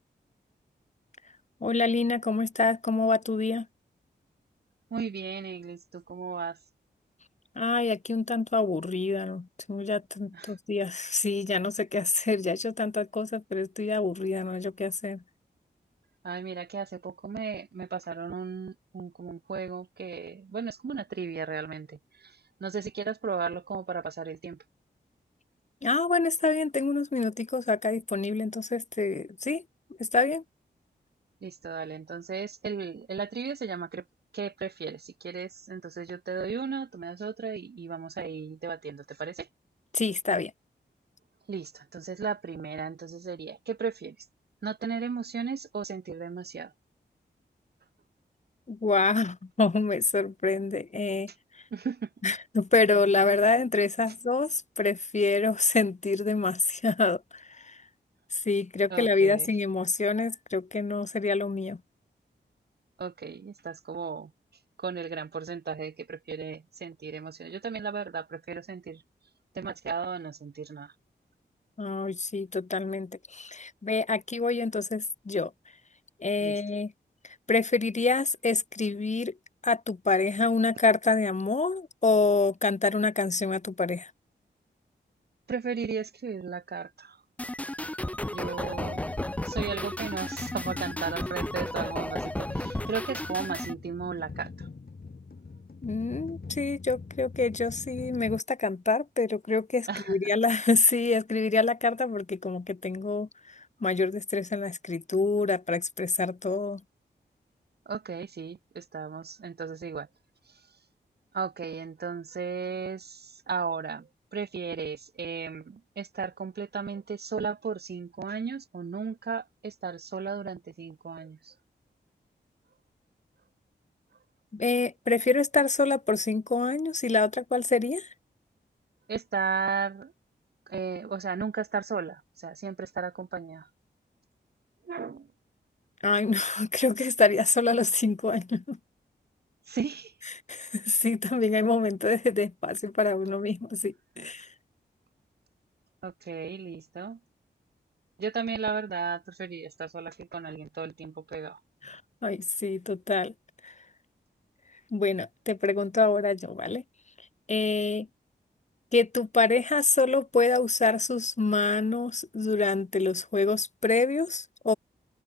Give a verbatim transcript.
Hola Lina, ¿cómo estás? ¿Cómo va tu día? Muy bien, Eglis, ¿tú cómo vas? Ay, aquí un tanto aburrida, ¿no? Tengo ya tantos días, sí, ya no sé qué hacer, ya he hecho tantas cosas, pero estoy aburrida, no sé qué hacer. Ay, mira que hace poco me, me pasaron un, un- como un juego que, bueno, es como una trivia realmente. No sé si quieras probarlo como para pasar el tiempo. Ah, bueno, está bien, tengo unos minuticos acá disponible, entonces, este, sí, está bien. Listo, dale. Entonces, el, el- la trivia se llama ¿Qué, qué prefieres? Si quieres, entonces yo te doy una, tú me das otra y, y vamos ahí debatiendo, ¿te parece? Sí, está bien. Listo. Entonces, la primera entonces sería, ¿qué prefieres? ¿No tener emociones o sentir demasiado? Wow, me sorprende. eh, pero la verdad, entre esas dos, prefiero sentir demasiado. Sí, creo que la Ok, vida sin emociones, creo que no sería lo mío. ok, estás como con el gran porcentaje de que prefiere sentir emociones. Yo también, la verdad, prefiero sentir demasiado a no sentir nada. Ay, sí, totalmente. Ve, aquí voy entonces yo. Listo. Eh, ¿preferirías escribir a tu pareja una carta de amor o cantar una canción a tu pareja? Preferiría escribir la carta. Yo soy algo penosa para cantar al frente de todo el mundo, así que creo que es como más íntimo la carta. Mm, sí, yo creo que yo sí me gusta cantar, pero creo que escribiría la, sí, escribiría la carta porque como que tengo mayor destreza en la escritura para expresar todo. Ok, sí, estamos entonces igual. Ok, entonces ahora, ¿prefieres em, estar completamente sola por cinco años o nunca estar sola durante cinco años? Eh, prefiero estar sola por cinco años y la otra, ¿cuál sería? Estar, eh, o sea, nunca estar sola, o sea, siempre estar acompañada. Ay, no, creo que estaría sola a los cinco años. Sí, Sí, también hay momentos de, de espacio para uno mismo, sí. ok, listo. Yo también, la verdad, preferiría estar sola que con alguien todo el tiempo pegado. Ay, sí, total. Bueno, te pregunto ahora yo, ¿vale? Eh, que tu pareja solo pueda usar sus manos durante los juegos previos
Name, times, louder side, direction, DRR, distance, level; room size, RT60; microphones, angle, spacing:
voice 1, 1.6-3.7 7.6-15.2 25.8-29.6 30.0-30.4 39.9-40.5 48.7-51.3 52.2-57.8 58.3-61.8 71.8-75.5 76.2-76.9 77.5-79.3 79.6-84.1 95.8-103.3 103.8-106.8 124.5-128.1 136.0-138.8 140.5-144.5 151.8-153.3 153.6-153.7 154.9-156.8 157.5-158.1 158.9-164.8, left 3 dB, 40° left, 1.4 m, -26 dB
voice 2, 4.9-6.6 10.3-10.6 16.2-24.6 31.4-34.0 34.3-39.5 41.5-44.2 44.6-46.7 51.7-52.1 58.9-59.5 63.0-64.3 64.8-69.0 69.5-70.9 76.4-76.6 85.5-87.2 88.3-89.1 89.4-94.7 99.9-100.2 107.9-110.1 111.3-121.5 129.1-130.1 130.7-133.7 134.8-135.3 139.7-140.1 144.2-144.3 146.0-147.2 148.2-151.6, right 6 dB, 60° right, 1.1 m, -35 dB
sound 1, 87.4-93.7, left 1 dB, 5° left, 0.6 m, -33 dB
sound 2, 88.7-98.4, left 4 dB, 55° left, 7.5 m, -43 dB
open air
cardioid pair, 55°, 19 cm